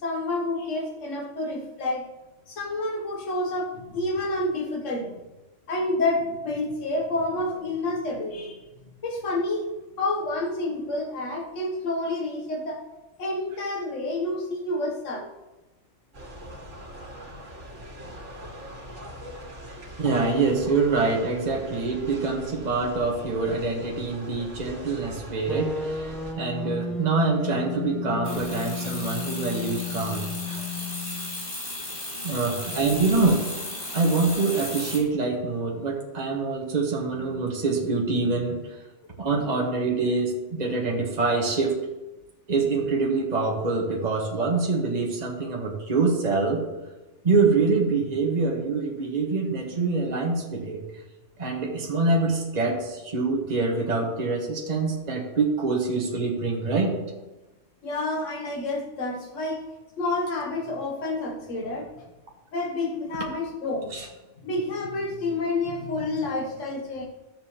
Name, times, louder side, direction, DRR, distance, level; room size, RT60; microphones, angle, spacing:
voice 1, 0.0-2.1 2.5-5.2 5.7-8.6 9.0-9.7 10.0-12.8 13.2-15.3 18.9-19.0 28.3-28.4 30.6-30.8 32.3-32.5 33.8-33.9 51.9-52.0 57.8-59.6 60.0-61.9 62.5-64.0 64.4-67.1, left 2 dB, 90° left, 0 dB, 1.3 m, -29 dB
sound 1, 16.1-26.3, equal, 75° right, 2.3 m, -42 dB
voice 2, 20.0-30.7 32.2-33.4 33.9-38.6 39.2-41.8 42.5-46.6 47.2-50.8 51.4-57.0 63.9-64.1, right 3 dB, 35° right, -1 dB, 1.3 m, -25 dB
sound 2, 25.5-31.5, left 5 dB, ahead, 0.4 m, -34 dB
sound 3, 28.2-35.0, left 1 dB, 45° left, 2.6 m, -35 dB
13.0 x 7.4 x 2.9 m, 1.1 s
omnidirectional pair, 1.2 m